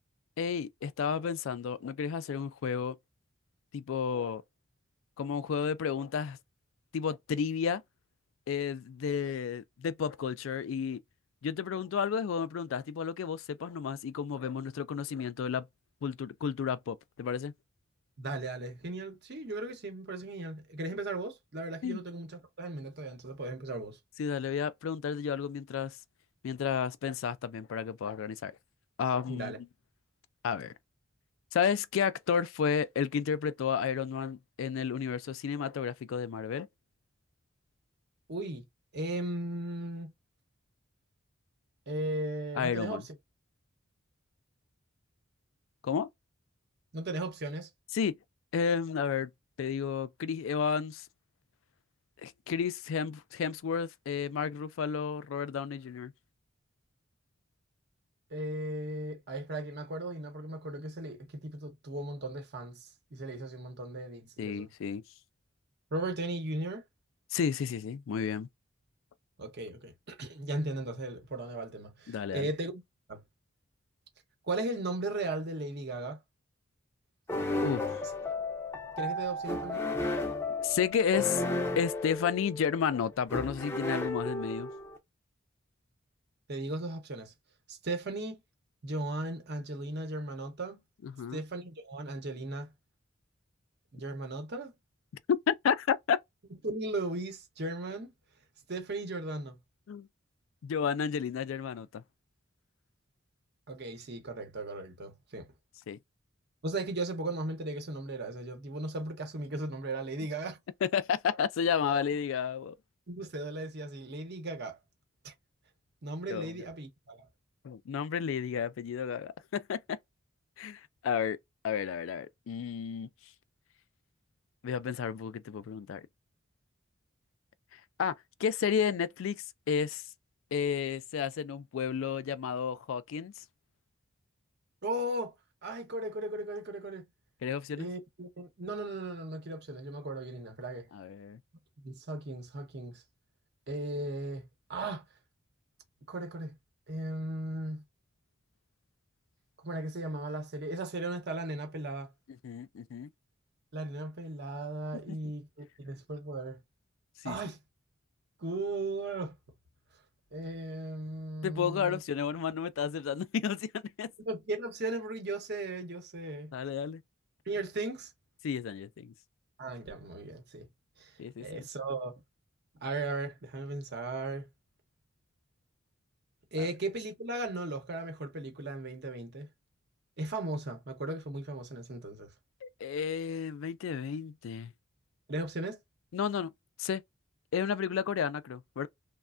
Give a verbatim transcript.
Hey, estaba pensando, ¿no querés hacer un juego tipo, como un juego de preguntas tipo trivia eh, de, de pop culture? Y yo te pregunto algo, después me preguntas tipo lo que vos sepas nomás y cómo vemos nuestro conocimiento de la cultu- cultura pop, ¿te parece? Dale, dale, genial. Sí, yo creo que sí, me parece genial. ¿Querés empezar vos? La verdad es que yo no Sí. tengo muchas preguntas en mente todavía, entonces podés empezar vos. Sí, dale, voy a preguntarte yo algo mientras, mientras pensás también para que puedas organizar. Am, Dale. a ver, ¿sabes qué actor fue el que interpretó a Iron Man en el universo cinematográfico de Marvel? Uy, em, eh, no Iron tenés Man. opciones. ¿Cómo? No tenés opciones. Sí, em, a ver, te digo Chris Evans, Chris Hem- Hemsworth, eh, Mark Ruffalo, Robert Downey junior Eh, ahí espera que me acuerdo y no porque me acuerdo que, se le, que tipo tu- tuvo un montón de fans y se le hizo así un montón de edits y Sí, eso. sí. Robert Downey junior Sí, sí, sí, sí, muy bien. Ok, ok. Ya entiendo entonces el- por dónde va el tema. Dale, Eh, dale. tengo- ¿Cuál es el nombre real de Lady Gaga? Uf. ¿Quieres que te dé opciones también? Sé que es Stephanie Germanotta, pero no sé si tiene algo más de medio. Te digo dos opciones. Stephanie Joan Angelina Germanotta. Ajá. Stephanie Joan Angelina Germanotta. Stephanie Louise German. Stephanie Giordano. Giovanna Angelina Germanotta. Ok, sí, correcto, correcto. Sí. Sí. O sea, es que yo hace poco no me enteré que su nombre era ese. Yo, tipo, no sé por qué asumí que su nombre era Lady Gaga. Se llamaba Lady Gaga. Bo. Usted le decía así, Lady Gaga. Nombre Qué Lady bueno. Api. Nombre Lady Gaga, apellido Gaga. A ver, a ver, a ver, a ver. Mm, voy a pensar un poco qué te puedo preguntar. Ah, ¿qué serie de Netflix es eh, se hace en un pueblo llamado Hawkins? ¡Oh! ¡Ay, corre, corre, corre, corre, corre, corre! ¿Querés opciones? Eh, no, no, no, no, no, no quiero opciones. Yo me acuerdo bien, espera que. A ver. Hawkins, Hawkins. Eh, ah, corre, corre. Em, ¿cómo era que se llamaba la serie? Esa serie donde está la nena pelada. Ujú, ujú. La nena pelada y que tiene superpoder. Sí, ¡Ay! sí. Cool. Te puedo dar Em, opciones, bueno, más no me estás aceptando mis opciones. no tiene opciones porque yo sé, yo sé. Dale, dale. Stranger Things. Sí, Stranger Things. Ah, ya, muy bien, sí. Sí, sí, sí. Eso. A ver, a ver, déjame pensar. A Eh, ver. ¿qué película ganó el Oscar a mejor película en dos mil veinte? Es famosa, me acuerdo que fue muy famosa en ese entonces. Eh, veinte veinte. ¿Tres opciones? No, no, no. Sé. Es una película coreana, creo. ¿Verdad?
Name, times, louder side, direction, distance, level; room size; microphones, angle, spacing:
voice 1, 0.4-3.0 3.7-4.4 5.2-6.4 6.9-7.8 8.5-11.0 11.4-15.7 16.0-17.5 21.8-22.0 24.2-26.0 26.4-28.6 29.0-29.5 30.4-30.7 31.5-36.7 42.6-43.0 45.8-46.1 47.9-48.2 48.5-49.3 49.6-51.1 52.2-56.1 64.4-65.0 67.3-68.5 72.1-72.5 77.6-77.8 80.6-81.4 81.8-84.7 91.0-91.4 95.3-96.2 99.9-100.1 100.6-102.0 105.9-106.0 110.8-112.8 116.3-116.5 117.6-120.0 120.6-121.4 121.6-123.1 124.6-126.0 128.0-130.0 130.5-133.4 137.4-137.9 140.9-141.4 152.4-153.1 155.1-155.2 157.2-157.4 161.4-163.7 164.0-164.1 166.5-167.0 168.4-169.1 171.2-171.4 176.6-176.7 182.6-184.7 186.1-186.5 186.8-187.0 187.5-188.9, left 7 dB, 75° left, 0.3 m, -32 dB
voice 2, 18.2-24.0 29.3-29.6 38.3-38.7 38.9-40.1 41.9-43.0 46.9-47.7 58.3-64.7 65.9-66.8 69.4-72.8 73.1-73.2 74.4-76.2 79.0-79.9 86.5-87.3 87.7-88.4 88.8-90.8 91.3-92.7 93.9-94.7 96.6-98.1 98.7-99.6 103.7-105.5 106.6-110.6 113.1-114.8 115.2-115.3 116.0-117.3 134.8-135.3 135.6-137.0 137.8-140.9 141.8-143.0 143.7-145.0 146.1-146.6 146.9-147.8 149.6-152.1 153.7-156.6 157.2-157.6 158.4-159.4 160.3-162.0 164.2-166.5 167.5-168.1 169.6-170.7 171.0-172.1 172.8-174.5 176.5-179.5 180.2-182.3 185.3-185.8, right 2 dB, 55° right, 0.9 m, -37 dB
sound 1, 77.3-85.0, left 2 dB, 10° left, 0.6 m, -34 dB
3.2 x 2.1 x 2.4 m
head